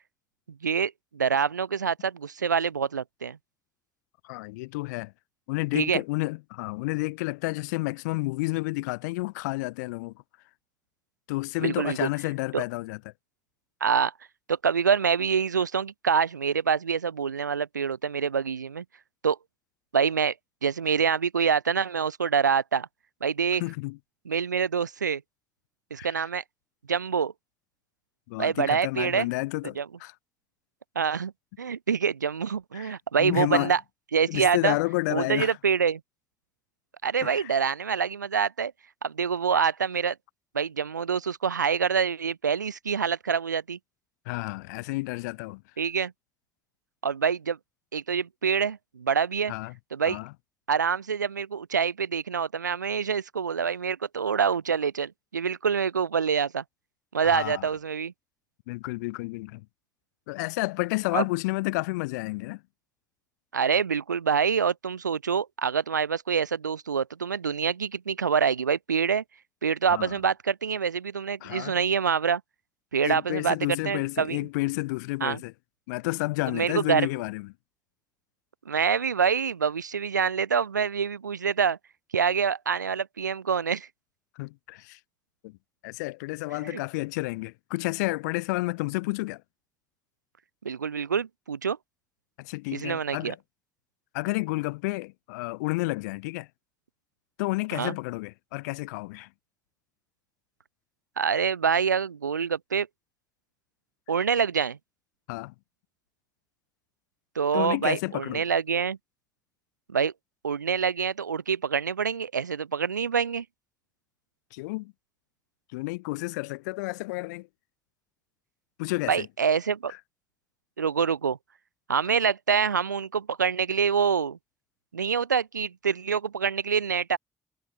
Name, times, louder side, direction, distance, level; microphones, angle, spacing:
voice 1, 0.6-3.4 5.7-6.0 11.6-12.1 12.5-12.6 13.8-14.1 14.5-18.8 19.2-19.4 19.9-20.3 20.6-22.9 23.2-23.6 24.3-25.2 25.9-26.4 26.9-27.3 28.4-29.3 29.8-29.9 31.0-31.3 31.6-33.8 34.1-34.8 35.1-36.0 37.0-38.7 39.0-40.2 40.5-43.8 45.8-46.1 47.0-47.6 47.9-49.5 49.9-50.2 50.7-56.6 57.1-58.1 61.1-61.2 63.5-69.2 69.6-72.4 72.9-73.6 73.8-74.4 75.2-75.4 76.5-77.1 78.7-81.8 82.1-83.9 86.5-86.8 90.6-91.8 92.7-93.3 97.7-97.9 101.2-102.9 104.1-104.8 107.4-109.0 109.9-110.1 110.4-113.4 119.1-119.9 120.8-121.4 121.9-124.4 124.9-127.2, right 6 dB, 85° right, 3.8 m, -26 dB
voice 2, 4.2-5.1 5.5-10.1 11.3-13.0 23.6-24.0 26.0-26.1 28.3-30.1 32.7-33.7 34.3-35.6 37.2-37.5 44.2-45.6 49.5-49.7 50.1-50.3 57.2-57.7 58.7-59.6 60.3-62.6 69.9-70.1 71.4-71.7 73.0-75.5 75.9-77.5 84.4-85.0 85.4-85.6 85.8-89.4 92.4-93.4 94.1-96.5 97.4-99.3 105.3-105.5 107.5-108.4 114.5-114.9 115.7-117.5 118.8-119.3, left 23 dB, 75° left, 6.7 m, -30 dB
figure-of-eight pair, 45°, 9 cm